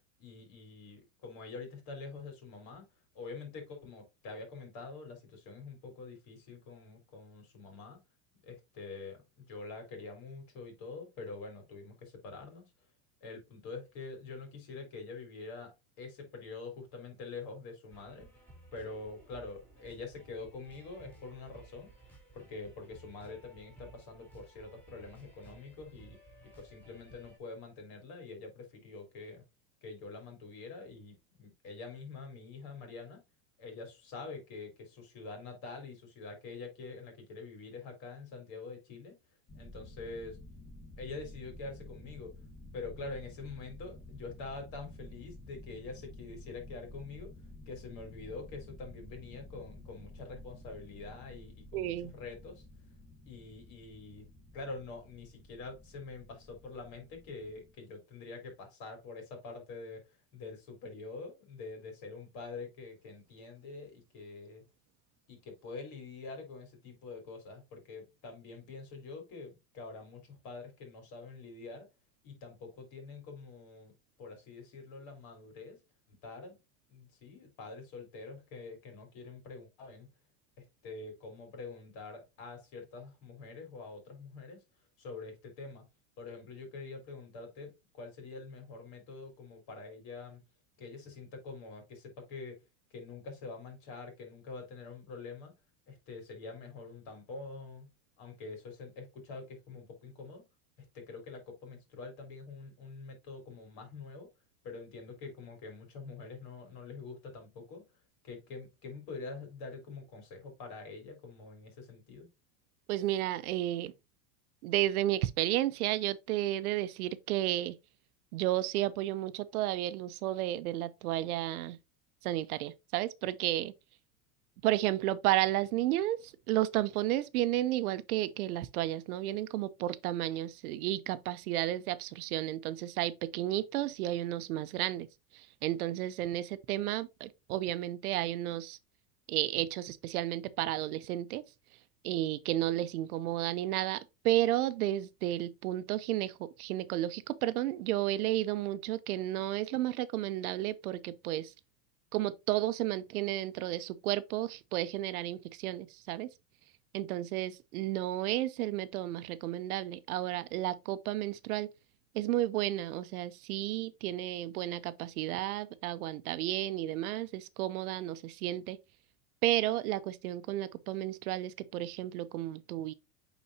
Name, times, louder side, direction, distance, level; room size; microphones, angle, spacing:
voice 1, 0.2-2.9 3.1-8.0 8.4-12.7 13.2-18.3 18.7-22.0 22.3-26.2 26.6-29.4 29.8-33.2 33.6-39.2 39.5-40.4 41.0-42.3 42.7-47.3 47.7-52.6 53.3-54.3 54.5-64.6 65.3-71.9 72.2-75.8 76.2-76.6 76.9-80.1 80.6-84.6 85.0-85.9 86.2-90.4 90.8-92.6 92.9-95.5 95.9-97.9 98.2-100.4 100.8-104.3 104.6-107.9 108.2-112.3, left 3 dB, 55° left, 3.5 m, -46 dB
sound 1, 17.9-27.4, right 2 dB, 5° left, 2.7 m, -56 dB
sound 2, 39.5-57.7, left 1 dB, 35° left, 3.8 m, -51 dB
voice 2, 51.7-52.1 112.9-113.9 114.6-117.8 118.3-121.8 122.2-123.7 124.6-135.1 135.3-138.8 139.3-141.4 142.0-151.5 152.1-156.3 156.9-161.7 162.1-168.8 169.4-172.9, right 14 dB, 85° right, 0.7 m, -32 dB
8.8 x 4.1 x 2.7 m
supercardioid pair, 125°, 43 cm